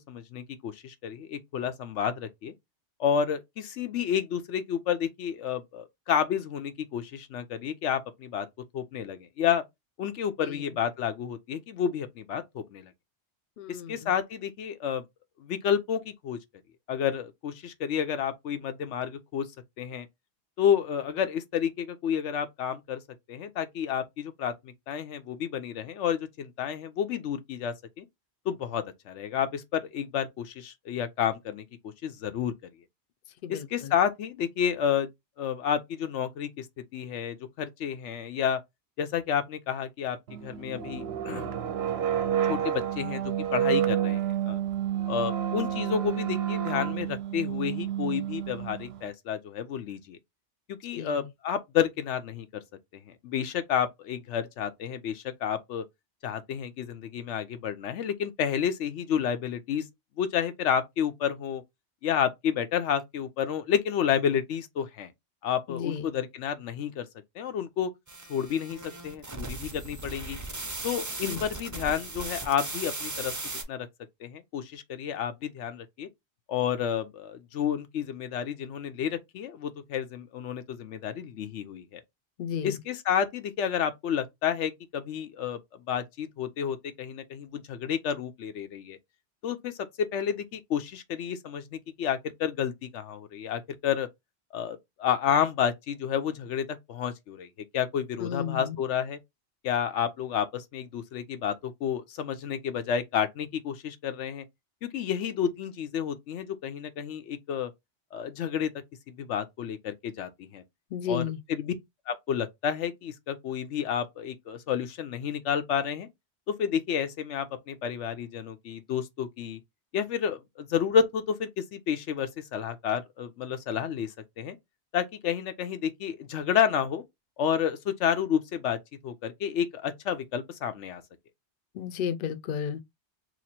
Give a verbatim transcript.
समझने की कोशिश करिए, एक खुला संवाद रखिए और किसी भी एक-दूसरे के ऊपर देखिए अ, ब काबिज़ होने की कोशिश ना करिए कि आप अपनी बात को थोपने लगें या उनके ऊपर भी ये जी। बात लागू होती है कि वो भी अपनी बात थोपने लगें। इसके हुँ। साथ ही देखिए अ, विकल्पों की खोज करिए। अगर कोशिश करिए अगर आप कोई मध्य मार्ग खोज सकते हैं, तो अ, अगर इस तरीके का कोई अगर आप काम कर सकते हैं ताकि आपकी जो प्राथमिकताएँ हैं वो भी बनी रहें और जो चिंताएँ हैं वो भी दूर की जा सकें, तो बहुत अच्छा रहेगा। आप इस पर एक बार कोशिश या काम करने की कोशिश ज़रूर करिए। जी, इसके बिल्कुल। साथ ही देखिए अ अ, आपकी जो नौकरी की स्थिति है, जो खर्चे हैं या जैसा कि आपने कहा कि आपके घर में अभी छोटे बच्चे हैं जो कि पढ़ाई कर रहे हैं। अ अ, उन चीज़ों को भी देखिए ध्यान में रखते हुए ही कोई भी व्यावहारिक फ़ैसला जो है वो लीजिए। क्योंकि अ, जी। आप दरकिनार नहीं कर सकते हैं। बेशक आप एक घर चाहते हैं, बेशक आप चाहते हैं कि ज़िंदगी में आगे बढ़ना है, लेकिन पहले से ही जो लायबिलिटीज़ वो चाहे फिर आपके ऊपर हो या आपके बेटर हाल्फ के ऊपर हो, लेकिन वो लायबिलिटीज़ तो हैं। आप जी। उनको दरकिनार नहीं कर सकते हैं और उनको छोड़ भी नहीं सकते हैं, पूरी भी करनी पड़ेंगी। तो इन पर भी ध्यान जो है आप भी अपनी तरफ से जितना रख सकते हैं, कोशिश करिए आप भी ध्यान रखिए और अ, ब जो उनकी ज़िम्मेदारी जिन्होंने ले रखी है, वो तो ख़ैर ज़िम उन्होंने तो ज़िम्मेदारी ली ही हुई है। जी। इसके साथ ही देखिए अगर आपको लगता है कि कभी अ, बातचीत होते-होते कहीं न कहीं वो झगड़े का रूप ले ले रही है, तो फिर सबसे पहले देखिए कोशिश करिए ये समझने की कि आखिरकार गलती कहाँ हो रही है? आखिरकार अ, आ आम बातचीत जो है वो झगड़े तक पहुँच क्यों रही है? क्या कोई विरोधाभास हुँ। हो रहा है? क्या आप लोग आपस में एक-दूसरे की बातों को समझने के बजाय काटने की कोशिश कर रहे हैं? क्योंकि यही दो तीन चीज़ें होती हैं जो कहीं न कहीं एक अ, झगड़े तक किसी भी बात को लेकर के जाती हैं। जी। और फिर भी आपको लगता है कि इसका कोई भी आप एक सॉल्यूशन नहीं निकाल पा रहे हैं, तो फिर देखिए ऐसे में आप अपने परिवारीजनों की, दोस्तों की या फिर ज़रूरत हो तो फिर किसी पेशेवर से सलाहकार अ, मतलब सलाह ले सकते हैं, ताकि कहीं न कहीं देखिए झगड़ा ना हो और सुचारू रूप से बातचीत हो कर के एक अच्छा विकल्प सामने आ सके। जी, बिल्कुल।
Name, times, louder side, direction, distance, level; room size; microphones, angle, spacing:
voice 1, 0.1-2.5 3.0-8.5 8.7-9.6 10.0-12.9 13.7-15.0 15.4-16.4 16.9-19.5 19.8-20.1 20.6-23.0 23.3-28.1 28.5-32.5 33.5-35.1 35.4-36.7 36.9-38.6 39.0-41.5 42.5-44.6 45.1-50.2 50.7-52.6 53.1-55.8 56.2-59.9 60.2-61.6 62.0-65.1 65.4-67.1 67.4-67.9 68.3-70.4 70.8-73.3 73.7-73.9 74.2-76.1 76.5-82.0 82.6-89.0 89.4-94.1 94.5-99.2 99.6-104.4 104.8-107.7 108.1-108.7 109.1-110.6 111.1-111.7 112.1-116.1 116.5-119.6 119.9-124.6 124.9-127.0 127.4-131.0, left 8 dB, 90° left, 1.0 m, -30 dB
voice 2, 13.6-14.1 33.4-33.9 50.9-51.2 65.7-66.1 71.3-71.4 82.4-82.8 98.2-98.8 110.9-111.4 131.7-132.8, left 8 dB, 60° left, 0.6 m, -33 dB
sound 1, 40.3-49.1, right 10 dB, 65° right, 0.8 m, -30 dB
sound 2, 68.1-73.6, right 2 dB, 20° right, 0.6 m, -37 dB
3.0 x 2.5 x 4.2 m
omnidirectional pair, 1.2 m